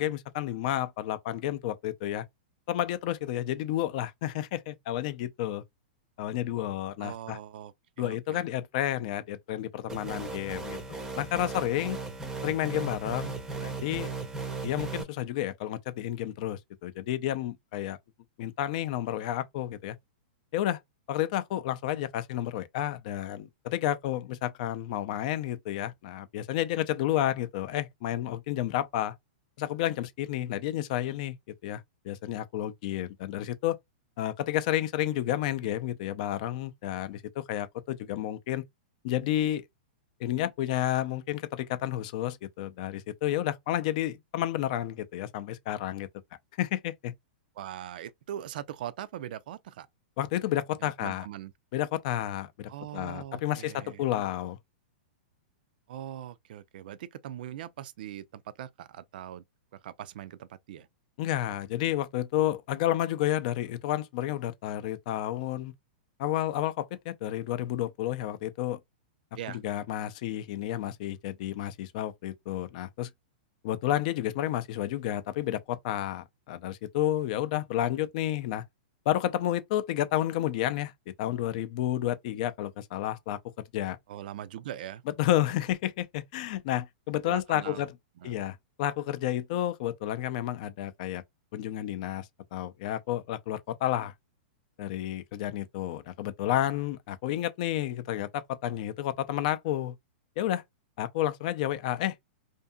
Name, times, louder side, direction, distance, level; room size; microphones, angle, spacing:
voice 1, 0.0-2.2 2.7-5.6 6.2-7.4 8.0-10.8 11.2-12.0 12.4-13.3 13.6-14.1 14.6-18.0 18.4-20.0 20.5-20.8 21.1-29.1 29.6-33.8 34.2-38.6 39.0-39.6 40.2-46.1 46.6-47.1 50.2-51.3 51.7-54.6 61.2-65.7 66.2-68.8 69.6-73.1 73.6-78.6 79.1-83.4 83.7-84.0 85.1-87.9 88.2-91.2 91.5-94.1 94.8-99.9 100.4-100.6 101.0-102.2, left 12 dB, 50° left, 0.4 m, -31 dB
voice 2, 7.0-8.4 47.6-49.9 50.8-51.5 52.7-54.0 55.9-59.4 59.7-60.9 69.3-69.6 84.1-85.0 87.2-87.8 88.2-88.4, right 11 dB, 65° right, 0.3 m, -41 dB
sound 1, 9.9-15.0, right 4 dB, 10° right, 0.6 m, -37 dB
2.6 x 2.6 x 2.2 m
hypercardioid pair, 135°, 5 cm